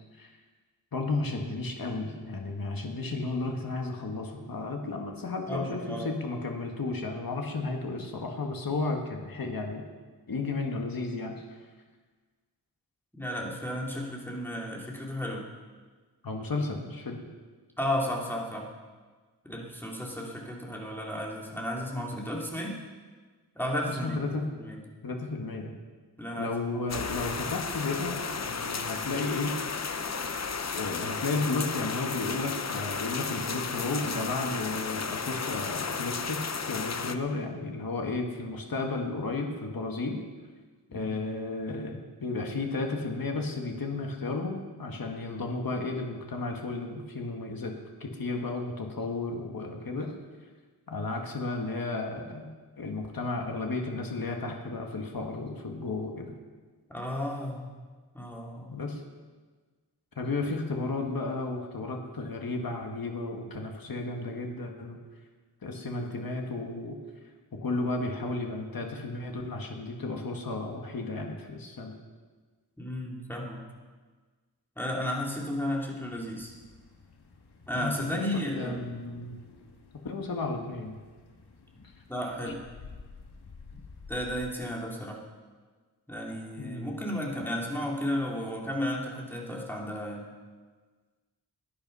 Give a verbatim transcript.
برضه ما شدنيش قوي، يعني ما شدنيش اللي هو لدرجة انا عايز اخلصه، فلما اتسحبت يا باشا فيه اه وسبته ما كملتوش يعني، ما اعرفش نهايته ايه الصراحة، بس هو كان حي يعني يجي منه لذيذ يعني. لا لا فعلا شكل الفيلم فكرته حلوه. او مسلسل مش فيلم. اه صح صح صح. المسلسل فكرته حلوه. لا لا عايز أس... انا عايز اسمعه. انت قلت اسمه ايه؟ اه اسمه ثلاثة بالمية. تلاتة تلاتة في المية. لا انا عايز لو اسمعه. لو فتحت كده هتلاقي ايه، آه، هتلاقي البلوت يعني هو بيقول لك، آه، بيقول لك البلوت هو ده بعد ابوكاليبتيك يعني اللي هو ايه في المستقبل القريب في البرازيل، آه، بيبقى فيه تلاتة في المية بس بيتم اختيارهم عشان ينضموا بقى ايه للمجتمع الفوق اللي فيه مميزات كتير بقى ومتطور وكده، على عكس بقى اللي هي المجتمع أغلبية الناس اللي هي تحت بقى في الفقر وفي الجوع كده. اه اه. بس فبيبقى في اختبارات بقى، واختبارات غريبة عجيبة وتنافسية جامدة جدا، تقسيمة تيمات و... وكله بقى بيحاول يبقى من تلاتة في المية دول عشان دي بتبقى فرصة وحيدة يعني في السنة. امم فاهمك. انا أنا حسيته فعلا شكله لذيذ. آه صدقني. أعتقد تقييمه سبعة واتنين. لا حلو. ده ده يتسمع ده بصراحة. يعني ممكن نبقى نكمل يعني اسمعه كده واكمل انا الحتة اللي انت وقفت عندها يعني.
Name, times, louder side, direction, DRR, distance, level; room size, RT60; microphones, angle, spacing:
voice 1, 0.9-9.8 10.3-11.6 16.2-17.3 23.9-24.5 25.0-25.7 26.4-29.6 30.7-40.2 40.9-47.7 48.0-50.1 50.9-52.5 52.8-56.3 58.7-59.0 60.1-65.0 65.6-67.0 67.6-71.9 77.7-79.4 80.0-81.0 86.6-86.9, left 3 dB, 60° left, 2 dB, 1.9 m, -33 dB
voice 2, 5.5-6.1 13.1-15.4 17.8-18.7 19.4-22.8 23.5-24.2 24.6-24.8 26.2-26.8 40.9-41.1 56.9-57.7 58.1-58.8 72.8-73.6 74.8-76.5 77.7-78.8 82.1-82.6 84.1-85.2 86.1-90.2, left 1 dB, 5° left, -2 dB, 3.1 m, -33 dB
sound 1, 26.9-37.2, left 5 dB, 40° left, 0.8 m, -33 dB
sound 2, 76.1-84.5, left 5 dB, 75° left, 1.7 m, -51 dB
20.0 x 10.5 x 5.6 m, 1.4 s
wide cardioid pair, 105°, 39 cm